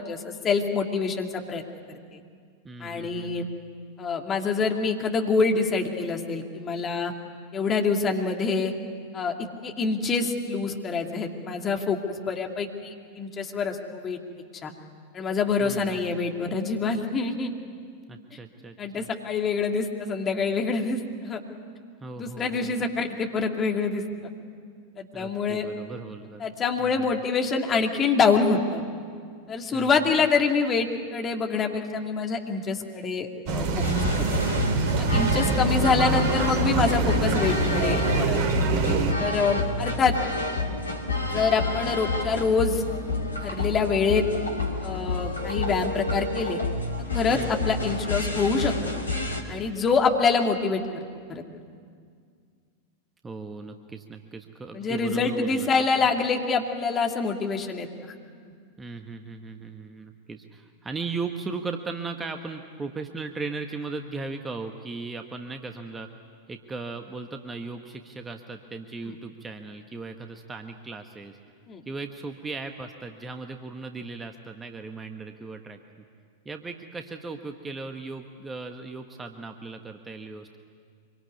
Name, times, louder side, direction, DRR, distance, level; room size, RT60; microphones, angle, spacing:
voice 1, 0.0-1.6 2.1-2.2 2.8-3.5 4.0-7.1 7.5-8.7 9.1-9.3 9.6-14.2 14.6-14.7 15.1-17.5 18.8-21.4 22.2-24.0 25.0-25.7 26.4-28.8 29.5-33.7 33.9-34.2 35.0-38.4 39.2-40.2 41.3-42.8 43.4-44.2 44.8-46.6 47.1-49.0 49.5-51.0 51.3-51.4 54.7-58.1 69.1-69.2 71.7-71.8, left 4 dB, 25° left, 3 dB, 2.6 m, -26 dB
voice 2, 2.6-3.5 15.6-16.4 18.1-19.1 22.0-22.9 25.1-26.4 26.8-27.1 29.7-30.1 35.4-35.5 39.9-40.0 40.3-40.4 47.3-47.7 53.2-56.0 58.8-66.1 66.5-71.4 71.9-75.8 76.4-80.6, right 3 dB, 15° right, 5 dB, 1.4 m, -37 dB
sound 1, 33.5-39.1, right 4 dB, 45° right, 2.2 m, -25 dB
sound 2, 33.7-49.4, left 3 dB, 80° left, 2.7 m, -29 dB
25.5 x 23.5 x 9.7 m, 2.1 s
figure-of-eight pair, 90°, 0 cm